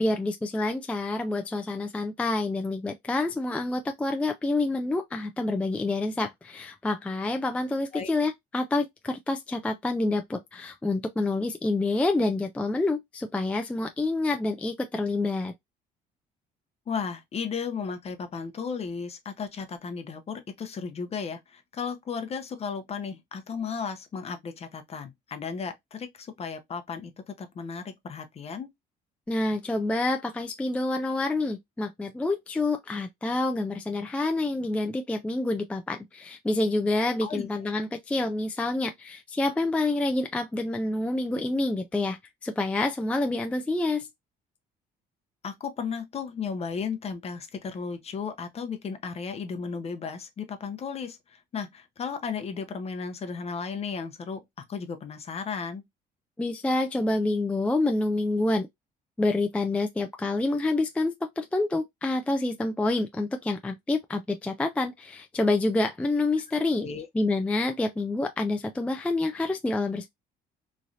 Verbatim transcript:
Biar diskusi lancar, buat suasana santai dan libatkan semua anggota keluarga pilih menu atau berbagi ide resep. Pakai papan tulis Baik. kecil ya, atau kertas catatan di dapur untuk menulis ide dan jadwal menu supaya semua ingat dan ikut terlibat. Wah, ide memakai papan tulis atau catatan di dapur itu seru juga ya. Kalau keluarga suka lupa nih atau malas mengupdate catatan, ada nggak trik supaya papan itu tetap menarik perhatian? Nah, coba pakai spidol warna-warni, magnet lucu, atau gambar sederhana yang diganti tiap minggu di papan. Bisa juga Oh bikin iya. tantangan kecil, misalnya siapa yang paling rajin update menu minggu ini gitu ya, supaya semua lebih antusias. Aku pernah tuh nyobain tempel stiker lucu atau bikin area ide menu bebas di papan tulis. Nah, kalau ada ide permainan sederhana lain nih yang seru, aku juga penasaran. Bisa coba bingo menu mingguan. Beri tanda setiap kali menghabiskan stok tertentu atau sistem poin untuk yang aktif update catatan. Coba juga menu misteri, Oke. di mana tiap minggu ada satu bahan yang harus diolah bersama.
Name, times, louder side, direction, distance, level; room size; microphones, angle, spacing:
voice 1, 0.0-15.5 29.3-44.1 56.4-58.7 59.2-66.9 67.1-70.1, left 2 dB, 5° left, 0.3 m, -27 dB
voice 2, 16.9-28.7 37.2-37.4 45.4-55.8 66.8-67.1, left 5 dB, 35° left, 0.7 m, -35 dB
3.1 x 2.6 x 2.4 m
cardioid pair, 110°, 17 cm